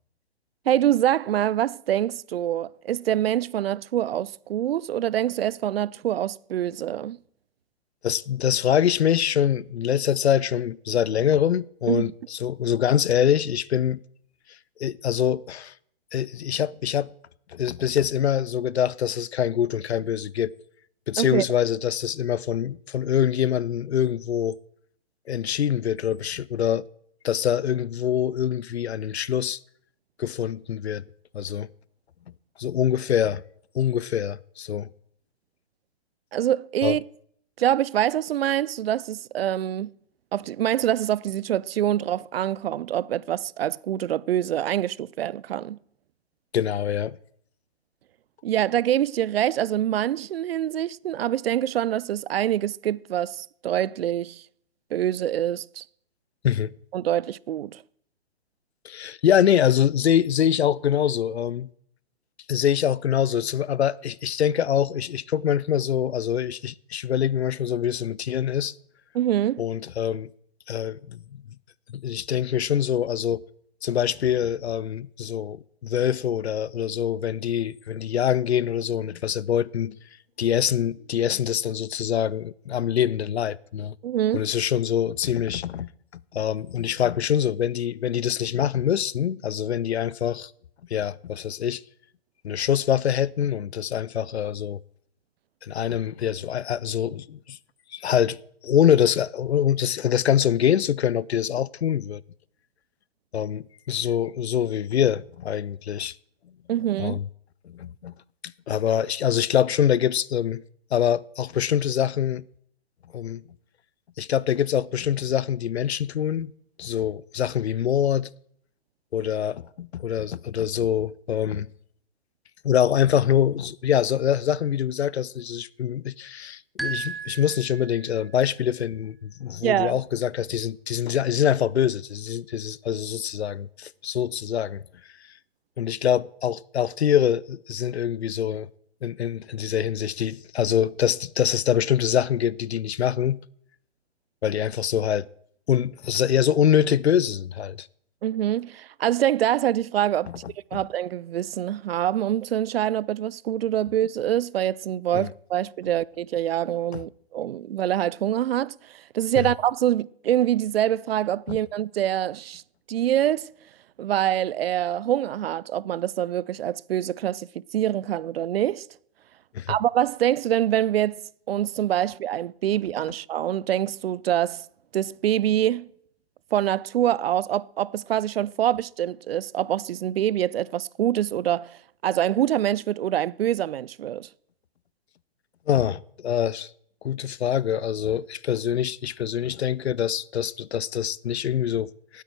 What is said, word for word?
Hey, du sag mal, was denkst du? Ist der Mensch von Natur aus gut oder denkst du, er ist von Natur aus böse? Das, das frage ich mich schon in letzter Zeit schon seit längerem und Mhm. so, so ganz ehrlich, ich bin, äh, also äh, ich habe ich hab bis jetzt immer so gedacht, dass es kein Gut und kein Böse gibt, Okay. beziehungsweise dass das immer von, von irgendjemandem irgendwo entschieden wird oder, besch- oder dass da irgendwo irgendwie ein Entschluss gefunden wird. Also so ungefähr, ungefähr so. Also ich Aber glaube, ich weiß, was du meinst. So dass es, ähm, auf die, meinst du, dass es auf die Situation drauf ankommt, ob etwas als gut oder böse eingestuft werden kann? genau, ja. Ja, da gebe ich dir recht, also in manchen Hinsichten, aber ich denke schon, dass es einiges gibt, was deutlich böse ist Mhm. und deutlich gut. Ja, nee, also sehe seh ich auch genauso. Ähm, sehe ich auch genauso. Zu- Aber ich, ich denke auch, ich, ich gucke manchmal so, also ich, ich, ich überlege mir manchmal so, wie es so mit Tieren ist. Mhm. Und ähm, äh, ich denke mir schon so, also zum Beispiel ähm, so Wölfe oder, oder so, wenn die, wenn die jagen gehen oder so und etwas erbeuten, die essen, die essen das dann sozusagen am lebenden Leib, ne? Und Mhm. es ist schon so ziemlich, ähm, und ich frage mich schon so, wenn die, wenn die das nicht machen müssten, also wenn die einfach, ja, was weiß ich, eine Schusswaffe hätten und das einfach äh, so in einem, ja, so, äh, so halt ohne das, um das, das Ganze umgehen zu können, ob die das auch tun würden. Ähm, so, so wie wir eigentlich. Mhm. Ähm, aber ich, also ich glaube schon, da gibt's ähm, aber auch bestimmte Sachen, ähm, ich glaube, da gibt's auch bestimmte Sachen, die Menschen tun, so Sachen wie Mord oder, oder, oder so, ähm, oder auch einfach nur, so- ja, so, äh, Sachen, wie du gesagt hast, ich, ich, ich, ich, ich muss nicht unbedingt äh, Beispiele finden, wo du Ja. auch gesagt hast, die sind, die sind, die sind einfach böse, die sind, dieses, also sozusagen, sozusagen. Und ich glaube, auch, auch Tiere sind irgendwie so in, in, in dieser Hinsicht, die, also, dass, dass es da bestimmte Sachen gibt, die die nicht machen, weil die einfach so halt un, also eher so unnötig böse sind halt. Mhm. Also ich denke, da ist halt die Frage, ob Tiere überhaupt ein Gewissen haben, um zu entscheiden, ob etwas gut oder böse ist. Weil jetzt ein Wolf Hm, zum Beispiel, der geht ja jagen, um, um, weil er halt Hunger hat. Das ist ja dann hm, auch so wie- irgendwie dieselbe Frage, ob jemand, der stiehlt, weil er Hunger hat, ob man das dann wirklich als böse klassifizieren kann oder nicht. mhm. Aber was denkst du denn, wenn wir jetzt uns zum Beispiel ein Baby anschauen? Denkst du, dass das Baby von Natur aus, ob, ob es quasi schon vorbestimmt ist, ob aus diesem Baby jetzt etwas Gutes oder also ein guter Mensch wird oder ein böser Mensch wird? Ah, äh, gute Frage. Also ich persönlich, ich persönlich denke, dass, dass, dass das nicht irgendwie so.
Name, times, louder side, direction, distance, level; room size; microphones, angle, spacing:
voice 1, 0.7-7.2 11.9-12.1 21.2-21.4 36.3-37.0 37.6-39.9 40.3-45.8 48.4-54.4 54.9-55.8 56.9-57.8 69.1-69.6 84.0-84.4 106.7-107.2 129.6-130.0 148.2-150.3 150.7-162.6 162.9-163.5 164.0-168.9 169.7-171.2 171.5-174.7 174.9-175.9 176.5-181.7 182.0-184.3, right 11 dB, 70° right, 0.5 m, -25 dB
voice 2, 8.0-14.0 14.8-15.7 16.1-17.1 17.5-20.5 21.1-24.6 25.3-26.8 27.2-29.6 30.2-31.0 31.3-31.7 32.6-33.4 33.7-34.9 36.8-37.0 46.5-47.2 56.4-56.7 58.8-61.7 62.5-68.7 69.6-70.3 70.7-71.4 71.9-73.4 73.8-80.0 80.4-84.0 84.3-85.9 86.3-90.5 90.9-91.8 92.4-94.8 95.6-97.6 97.9-102.2 103.3-106.1 107.0-107.3 107.6-108.1 108.4-110.6 110.9-112.4 113.1-113.4 114.2-116.5 116.8-118.3 119.1-121.7 122.6-134.8 135.8-138.7 139.0-143.4 144.4-145.3 145.7-147.9 150.3-150.4 150.7-150.8 155.1-155.3 156.9-157.0 159.4-159.5 161.5-161.6 169.5-169.7 185.7-186.7 187.0-192.2, left 9 dB, 85° left, 0.6 m, -24 dB
sound 1, 126.8-128.3, right 4 dB, ahead, 0.5 m, -34 dB
18.5 x 8.4 x 4.6 m
hypercardioid pair, 140°, 31 cm